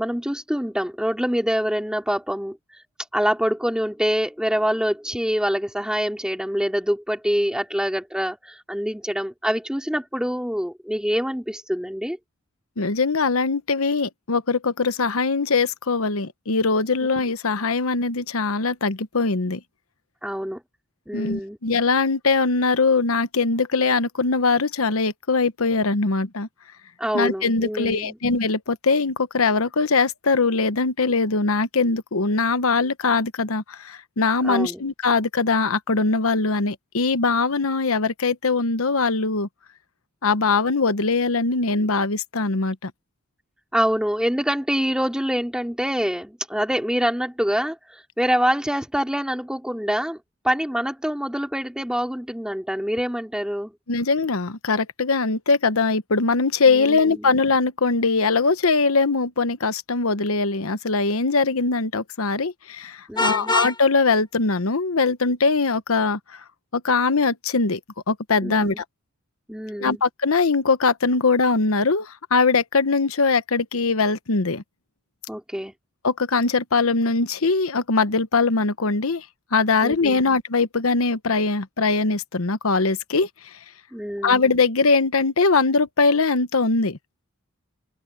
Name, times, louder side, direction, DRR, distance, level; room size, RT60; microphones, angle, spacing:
voice 1, 0.0-2.6 3.1-12.2 20.2-20.6 21.1-21.6 27.0-28.2 34.4-34.8 43.7-50.2 50.4-53.7 56.7-57.3 63.1-63.5 68.4-68.8 69.5-70.0 75.3-75.7 79.8-80.3 83.9-84.4, equal, 5° right, 3.0 m, -25 dB
voice 2, 12.8-19.6 21.1-26.5 27.1-39.5 40.2-42.9 53.9-66.4 66.7-67.8 68.1-68.8 69.8-74.6 76.0-79.2 79.5-83.3 84.2-87.0, left 4 dB, 85° left, 1.1 m, -21 dB
Vehicle horn car horn honking, 63.1-63.8, left 2 dB, 20° left, 1.3 m, -23 dB
open air
head